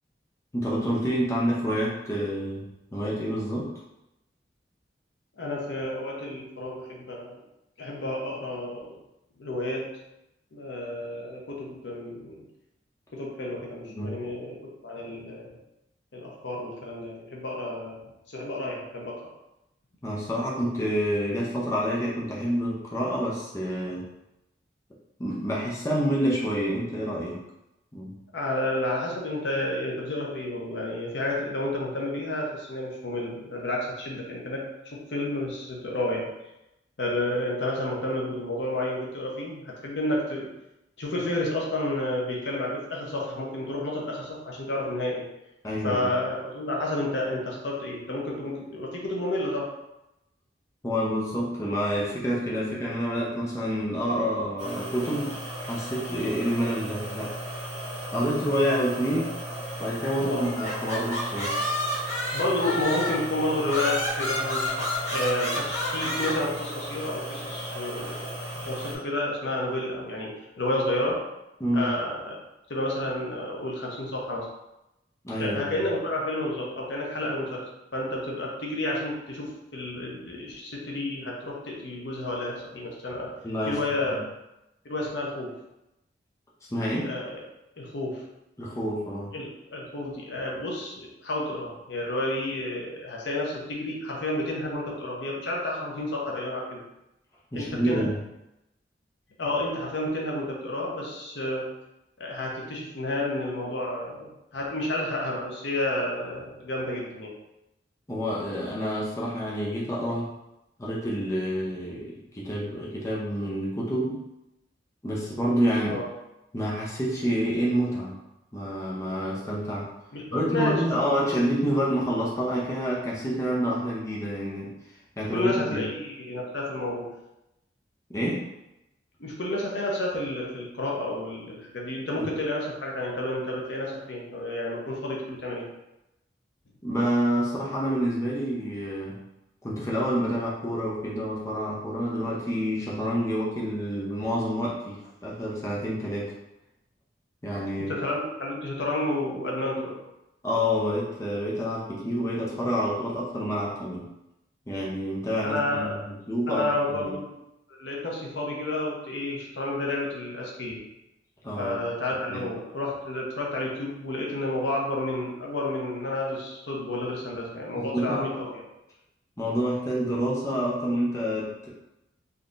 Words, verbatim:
انت كنت قلت لي انت عندك هوايات آه، هوايات ايه بالظبط؟ أنا في أوقات الفراغ بحب أحب أقرأ روايات. آه، كتب كتب حلوة كده، مش مم. يعني كتب عن ال- الأفكار والكلام ده. يعني بحب أقرأ، بس بحب أقرأ، يعني بحب أقرأ. انا الصراحه كنت آه، جات فتره عليا كده كنت احب القراءه بس آه، بحسها ممله شويه. انت ايه رايك؟ مم. على على حسب أنت أنت بتقرأ في إيه برضه. يعني في حاجات لو أنت مهتم بيها هتحس إن هي مش مملة، بالعكس هتشدك، يعني كأنك تشوف فيلم بس بتقراه يعني. طب أنت مثلا مهتم بموضوع معين جيت تقرأ فيه، هتحب إنك ت- تشوف الفهرس أصلا بيتكلم عن إيه في آخر صفحة. ممكن تروح نطط آخر صفحة عشان تعرف النهاية إيه. ايوه. فأظن على حسب انت انت اخترت ايه. انت ممكن ممكن يبقى في كتب مملة طبعا. هو بالظبط ما الفكره في كده، الفكره ان انا بدات مثلا اقرا كتب حسيت ايه الملل ده؟ لا، قريت روايه او اتنين وبعد كده برضه ما ما قريتش تاني. برضه م- ممكن يكون برضه الرواية في مثلا آه، كانت في مثلا قصص قصيرة او قصص آه، بسيطة كده اسمها نويل، او يعني رواية صغيرة. مم. آه، بتبقى مثلا آه، قول خمسين صفحة مثلا. آه، ايوه. كأنك بتتفرج على فيلم بالظبط، او كأنك حلقة من مسلسل. فانت بتبقى بتجري عشان تشوف ال- ال- الست دي هتروح تقتل جوزها ولا هيحصل ايه مثلا. لا في يا رواية سلام. في رواية اسمها الخوف. اسمها ايه؟ آه، الخوف. الخوف، اه. ال- الخوف دي، آه، بص حاول تقراها. هي الروايه دي آه، هتلاقي نفسك بتجري حرفيا بتنهج وانت بتقراها. هي مش عارف بتاع خمسين صفحه تقريبا حاجه كده. مش انت كبيرة بتنهج. يعني. اه انت حرفيا بتنهج وانت بتقراها، بس آه، هتكتشف في النهايه ان الموضوع آه، هت- مش عايز احرقها بقى، بس هي آه، جامده جدا يعني. هو آه، أنا الصراحة يعني جيت أقرأ، قريت الكتاب كتاب من الكتب، بس برضو يعني اه ما حسيتش إيه المتعة، ما ما استمتعت. م- قريت رواية ماشي. اه شدتني لغاية ما خلصتها، بعد كده كسلت إن أنا أبدأ واحدة جديدة لأن كانت كل الناس رواية. هتلاقي نفسها في الموضوع. إيه؟ مش كل الناس هتلاقي نفسها في ال- في القراءه او ال- الحاجات دي. انت ممكن تلاقي نفسك في حاجه تانية. طب انت بتلاقي نفسك فين يعني لما تكون فاضي بتحب تعمل ايه؟ بصراحة أنا بالنسبة لي آه، كنت في الأول بتابع كورة وكده وأتفرج على كورة. دلوقتي شطرنج واكل معظم وقتي في آخر سنتين تلاتة انت يعني. اتعلمت اتعلمت شطرنج وادمنته بقى. اه بقيت بقيت ألعب كتير وبقيت أتفرج على بطولات أكتر ما ألعب كمان. يعني متابع ناس انا على اليوتيوب أقعد انا أتفرج عليه. برضو لقيت نفسي فاضي كده، قلت ايه الشطرنج ده لعبة الاذكياء. اه فتعالى بالظبط. اتعلمه. رحت اتفرجت على اليوتيوب ولقيت ان الموضوع اكبر من اكبر من ان انا ادرس طب ولا ادرس هندسة. يعني الموضوع طلع عميق قوي يعني. الموضوع محتاج دراسة أكتر من أنت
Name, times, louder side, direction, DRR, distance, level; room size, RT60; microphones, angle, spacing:
voice 1, 0.5-3.7 13.8-14.2 20.0-24.0 25.2-27.4 27.9-28.1 45.6-46.1 50.8-57.4 58.1-59.3 59.8-61.5 71.6-71.9 75.2-75.7 83.4-84.2 86.7-87.1 88.6-89.3 97.5-98.2 108.1-110.3 110.8-114.2 115.0-116.0 116.5-118.2 118.5-119.9 120.3-124.7 125.2-125.9 128.1-128.4 132.2-132.3 136.8-139.2 139.6-146.3 147.4-147.9 150.4-154.1 154.7-156.6 156.9-157.1 161.4-161.8 162.3-162.5 167.7-168.2 169.4-171.7, equal, 15° left, -5 dB, 0.6 m, -28 dB
voice 2, 5.4-7.4 7.8-8.9 9.4-9.8 10.5-12.4 13.1-14.6 14.8-15.6 16.1-18.0 18.3-19.2 28.3-36.3 37.0-40.5 41.0-45.2 45.8-49.6 60.2-60.4 62.3-68.2 68.6-70.3 70.6-71.2 71.7-72.4 72.7-74.5 75.4-77.6 77.9-83.3 83.7-84.2 84.8-85.5 87.0-87.4 87.8-88.2 89.3-96.8 97.5-98.1 99.4-101.7 102.2-107.3 115.9-116.0 120.1-120.8 125.2-127.1 129.2-135.6 147.8-149.9 155.4-156.0 156.5-157.3 157.8-160.8 161.6-168.5, left 1 dB, 75° left, -2 dB, 0.8 m, -30 dB
sound 1, 54.6-68.9, equal, 35° right, 0.9 m, -36 dB
sound 2, 60.4-63.3 63.7-66.3, left 1 dB, 35° left, 1.2 m, -29 dB
3.6 x 2.8 x 2.5 m, 0.90 s
head